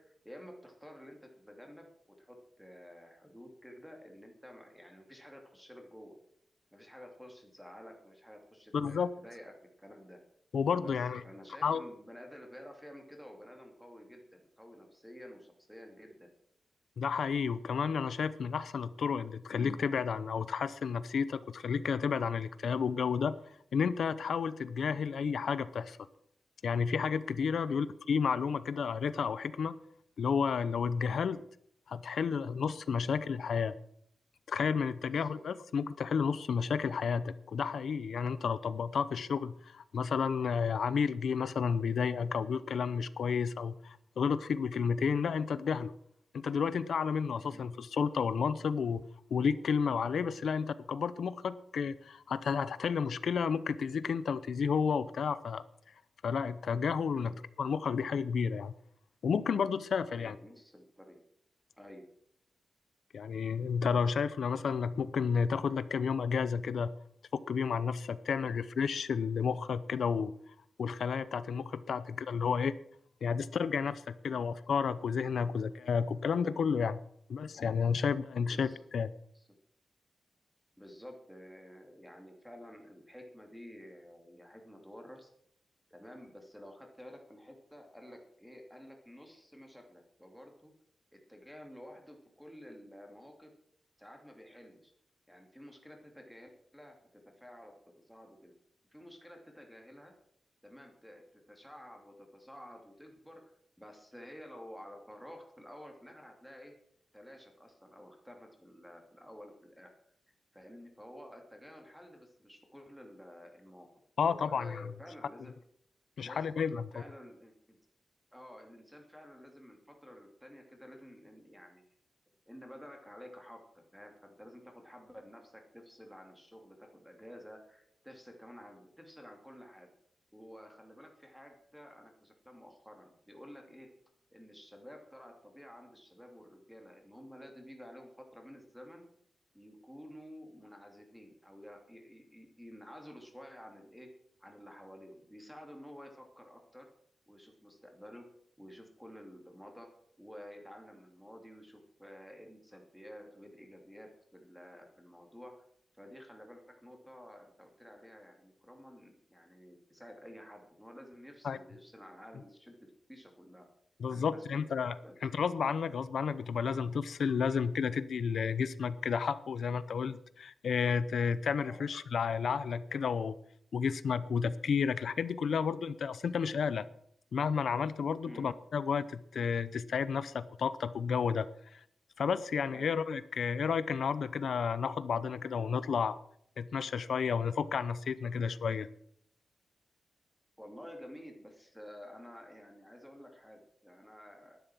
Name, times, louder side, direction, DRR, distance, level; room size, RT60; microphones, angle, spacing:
voice 1, 0.0-6.1 6.7-9.5 9.8-10.2 10.8-11.0 11.2-16.3 24.9-25.1 27.6-27.8 31.2-31.4 33.0-33.1 35.0-35.4 47.4-47.6 57.1-57.4 60.1-61.2 61.8-62.0 68.4-68.6 74.3-74.4 78.4-78.8 79.3-79.5 80.8-85.3 85.9-90.7 91.3-93.5 94.0-94.9 95.3-98.5 98.9-100.1 100.6-103.4 103.8-106.7 107.1-109.9 110.5-113.9 114.2-115.5 116.2-116.5 116.9-117.8 118.3-121.8 122.5-129.9 130.3-133.9 134.3-139.0 139.5-144.1 144.4-146.9 147.3-148.2 148.6-149.9 150.2-155.6 155.9-163.7 164.1-164.7 165.0-165.1 171.6-171.9 178.2-178.5 182.7-183.0 190.6-194.6, equal, ahead, 3 dB, 2.7 m, -52 dB
voice 2, 8.7-9.1 10.5-11.2 11.6-11.8 17.0-23.3 23.7-26.0 26.6-29.7 30.2-31.4 31.9-33.7 34.5-45.9 46.3-49.0 49.3-55.6 56.2-58.7 59.2-60.3 63.1-66.9 67.3-70.3 70.8-72.7 73.2-77.0 77.3-79.1 114.2-114.9 116.2-116.9 161.4-161.6 164.0-165.0 165.2-173.4 173.7-176.9 177.3-181.5 181.7-181.8 182.2-186.2 186.6-188.9, left 6 dB, 80° left, 15 dB, 0.6 m, -31 dB
11.5 x 10.5 x 6.1 m, 0.68 s
wide cardioid pair, 155°, 0 cm